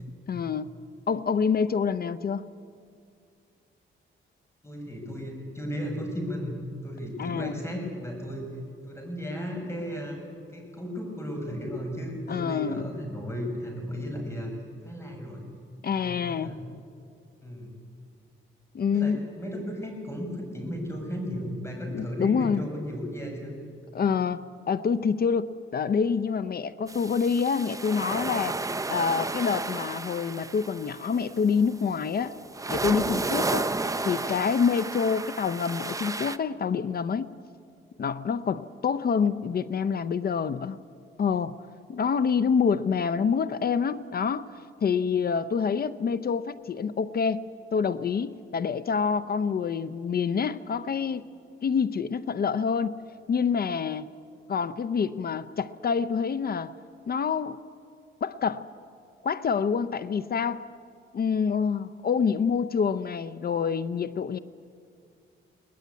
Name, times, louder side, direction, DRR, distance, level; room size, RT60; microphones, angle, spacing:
voice 1, 0.3-0.7 1.1-2.4 7.2-7.6 12.3-12.8 15.8-16.5 18.7-19.2 21.9-22.6 23.9-28.6 28.9-32.3 32.7-33.7 34.1-37.3 38.0-40.8 41.2-41.6 41.9-44.5 44.8-51.3 51.6-53.0 53.3-54.1 54.5-56.7 57.1-57.6 58.2-58.7 59.2-60.6 61.1-64.4, left 6 dB, 45° left, 13 dB, 0.6 m, -27 dB
voice 2, 4.6-6.6 6.8-8.5 8.8-10.2 10.5-14.5 14.8-15.4 15.9-16.6 17.4-17.7 18.9-23.6, equal, 10° left, 2 dB, 6.1 m, -35 dB
sound 1, 26.9-36.4, right 3 dB, 15° right, 0.7 m, -33 dB
22.5 x 20.0 x 9.4 m, 2.3 s
cardioid pair, 110°, 21 cm